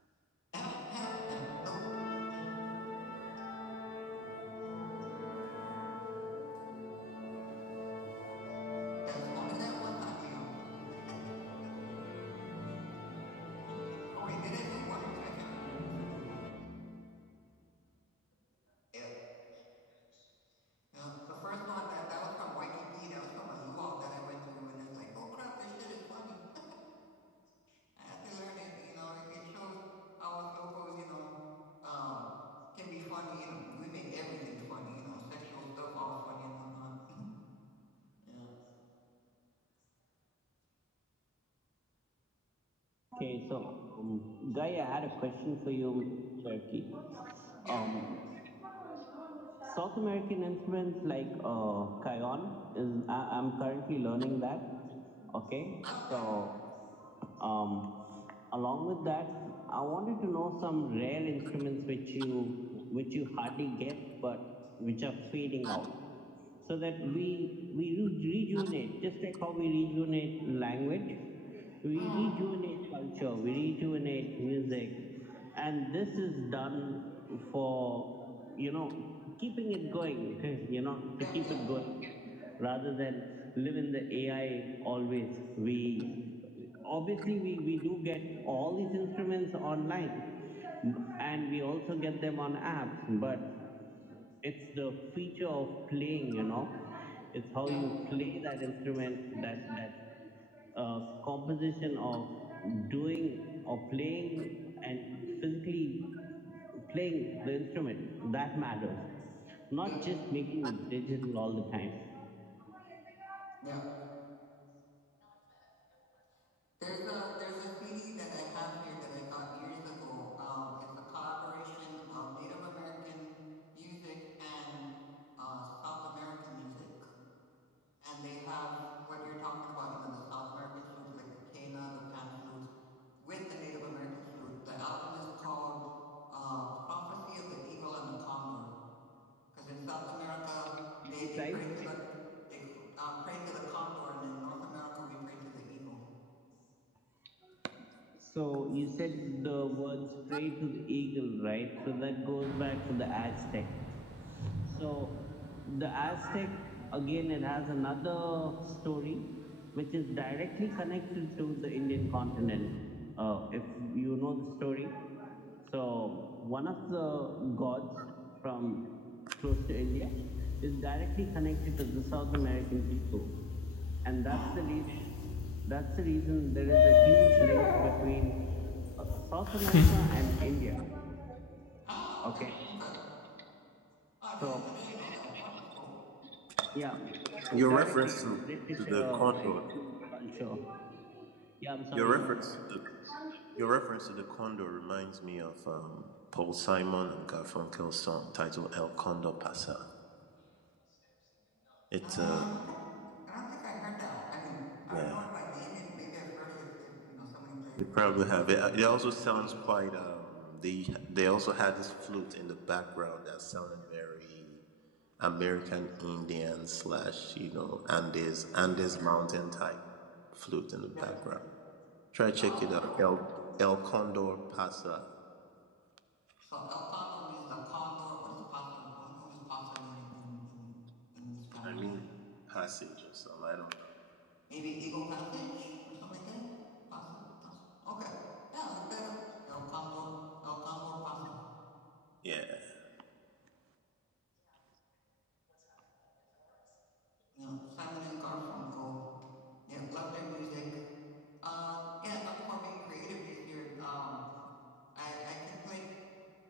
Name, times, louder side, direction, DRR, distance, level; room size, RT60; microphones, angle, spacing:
voice 1, 0.5-1.8 2.3-2.4 9.1-10.5 13.1-13.2 13.9-16.4 18.9-19.1 19.5-19.6 20.1-20.3 20.9-26.4 28.0-29.8 30.2-31.3 31.8-32.2 32.7-37.2 38.3-38.5 47.6-47.8 55.8-56.2 71.9-72.3 73.4-73.6 79.5-79.6 81.2-81.6 97.6-97.8 109.8-110.0 112.7-112.9 113.6-113.8 115.2-116.1 116.8-123.3 123.7-124.9 125.4-127.1 128.0-131.3 131.5-132.6 133.2-135.8 136.3-138.7 139.5-140.7 141.1-141.9 142.5-146.0 149.9-150.0 154.2-154.5 172.2-172.3 173.7-174.5 181.8-182.9 184.2-185.9 192.0-192.3 200.9-201.1 201.6-202.6 203.3-204.6 204.9-208.8 209.3-209.5 218.5-218.7 220.9-221.1 222.4-223.0 226.4-230.7 231.1-232.0 234.5-236.5 236.9-238.1 238.5-239.1 239.5-240.1 240.4-241.3 244.4-244.6 245.7-246.6 247.3-249.0 249.7-250.8 251.4-254.2 255.0-255.8, left 1 dB, 60° left, -6 dB, 3.5 m, -44 dB
sound 1, 1.0-16.5, left 1 dB, 40° left, 1.3 m, -43 dB
voice 2, 43.1-56.6 56.9-64.5 64.8-66.0 66.5-112.3 112.7-113.6 141.0-141.7 147.4-147.8 148.2-153.9 154.3-155.2 155.5-168.0 168.4-168.9 169.3-170.1 170.6-173.3 174.0-178.6 179.0-182.8 184.4-185.6 186.6-192.4 193.0-193.8, right 1 dB, 10° right, 5 dB, 0.5 m, -38 dB
Thunder / Rain, 152.4-162.8, right 1 dB, 50° right, 1.0 m, -45 dB
sound 2, 169.5-180.8, left 6 dB, 75° left, 0.6 m, -29 dB
voice 3, 187.4-188.4 188.8-189.6 191.9-192.8 193.6-199.9 201.9-202.4 204.9-205.2 207.8-214.6 215.2-219.8 220.3-221.4 222.1-223.2 223.6-225.0 231.6-232.1 232.5-233.9 242.2-242.7, right 6 dB, 70° right, 12 dB, 0.4 m, -33 dB
17.5 x 12.0 x 3.5 m, 2.5 s
head